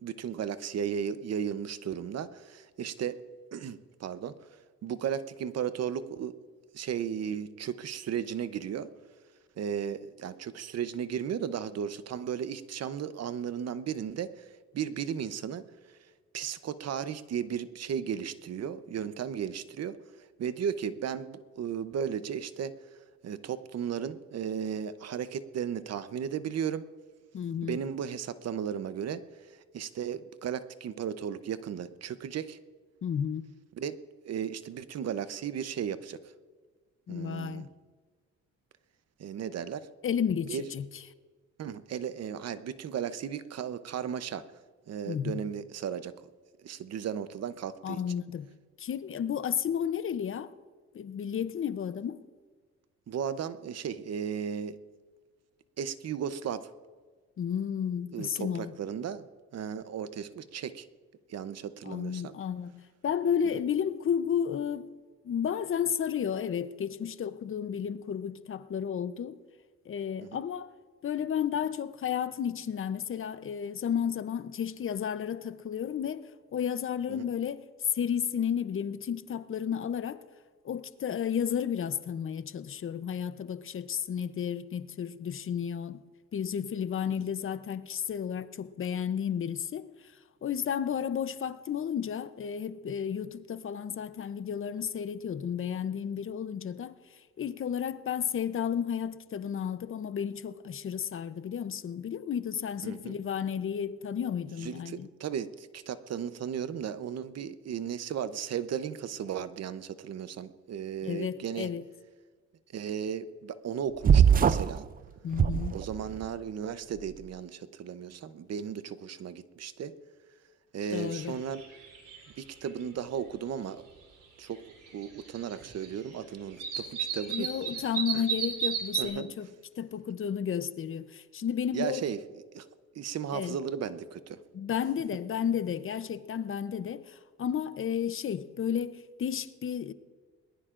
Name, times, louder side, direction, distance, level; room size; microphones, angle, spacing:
voice 1, 0.0-3.2 3.5-4.3 4.8-6.3 6.7-8.9 9.6-15.6 16.3-20.0 20.4-22.7 23.2-26.8 27.6-29.2 29.7-32.6 33.8-34.0 34.2-36.2 37.1-37.7 39.2-39.9 40.5-40.6 41.6-44.5 44.9-46.1 46.6-48.2 53.1-54.8 55.8-56.7 58.1-59.3 59.5-60.9 61.3-62.3 70.2-70.4 77.1-77.3 102.8-103.2 104.6-111.7 112.7-114.8 115.7-119.9 120.7-121.6 122.4-123.9 124.4-124.6 124.9-127.5 128.1-128.2 129.0-129.3 131.7-132.2 132.5-132.6 132.9-134.4, right 8 dB, 55° right, 0.8 m, -35 dB
voice 2, 27.3-27.8 33.0-33.4 37.1-37.7 40.0-40.8 45.1-45.4 47.8-48.4 48.8-50.5 50.9-52.2 57.4-58.7 61.8-64.9 65.2-69.4 69.9-70.7 71.0-76.2 76.5-77.6 77.9-80.2 80.6-86.0 86.3-89.9 90.4-96.9 97.4-105.1 111.0-111.9 115.2-115.8 120.9-121.4 127.3-129.5 129.8-132.0 133.3-133.6 134.5-139.9, left 8 dB, 45° left, 0.7 m, -32 dB
sound 1, 114.0-114.8 115.3-116.2, right 8 dB, 30° right, 0.4 m, -22 dB
sound 2, 120.8-121.3 121.5-122.7 124.2-124.3 124.9-125.9 126.1-126.2 126.6-129.0, right 8 dB, 80° right, 3.5 m, -33 dB
21.5 x 19.5 x 2.5 m
cardioid pair, 90°, 30 cm